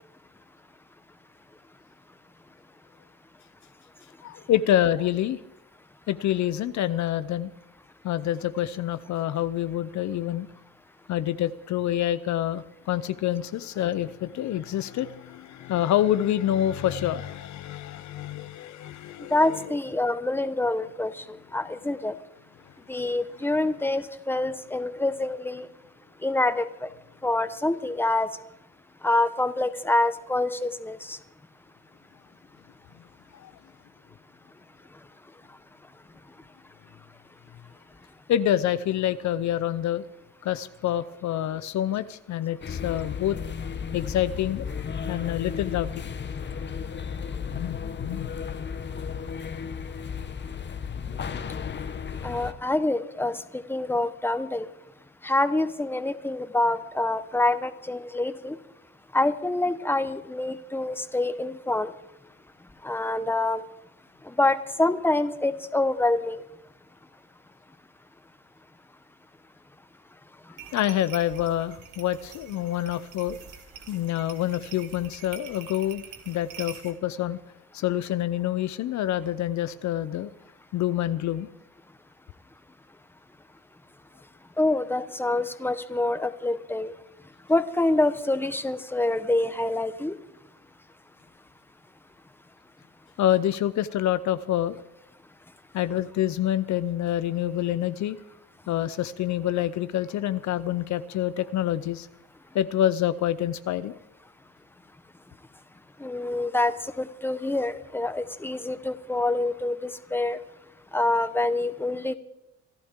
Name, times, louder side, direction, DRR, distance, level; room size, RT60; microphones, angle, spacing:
voice 1, 4.2-5.4 6.1-7.5 8.0-10.5 11.1-19.8 33.3-33.5 38.3-40.0 40.4-43.4 43.9-44.7 45.1-46.1 47.5-48.3 70.7-73.4 73.9-77.4 77.7-80.3 80.7-81.5 93.2-94.8 95.7-98.2 98.7-102.1 102.5-104.0 106.5-106.7, left 12 dB, 70° left, 14 dB, 0.6 m, -27 dB
voice 2, 19.3-22.1 22.9-25.7 26.2-26.9 27.2-28.3 29.0-31.2 52.2-54.7 55.2-58.5 59.1-61.9 62.8-63.6 64.3-66.4 84.6-86.9 87.5-90.2 106.0-110.4 110.9-112.1, left 2 dB, 5° left, 11 dB, 1.1 m, -26 dB
sound 1, 42.6-52.5, left 6 dB, 35° left, 0.9 m, -34 dB
sound 2, 70.6-76.9, right 8 dB, 85° right, 2.0 m, -45 dB
26.0 x 11.5 x 3.7 m, 0.88 s
cardioid pair, 90°, 30 cm